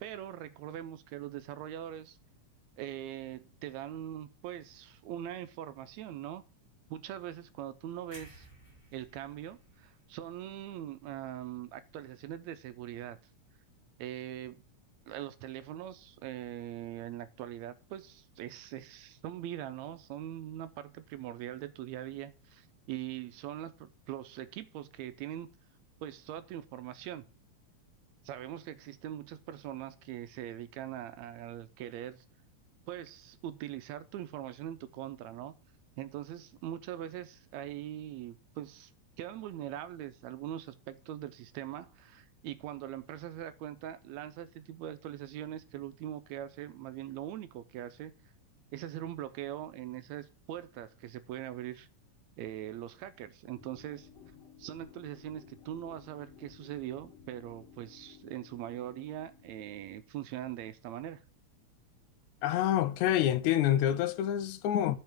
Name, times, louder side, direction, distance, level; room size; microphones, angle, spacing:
voice 1, 0.0-2.2 2.8-6.4 6.9-8.5 8.9-13.2 14.0-14.6 15.1-25.5 26.0-27.3 28.2-32.3 32.9-35.5 36.0-38.9 39.2-48.1 48.7-51.9 52.4-54.1 54.6-61.2, right 12 dB, 80° right, 1.8 m, -42 dB
sound 1, 8.1-12.1 12.5-12.7, equal, 20° left, 4.8 m, -58 dB
sound 2, 53.5-60.1, left 8 dB, 55° left, 4.1 m, -56 dB
voice 2, 62.4-65.0, left 11 dB, 80° left, 2.0 m, -27 dB
13.0 x 5.6 x 3.6 m
omnidirectional pair, 3.3 m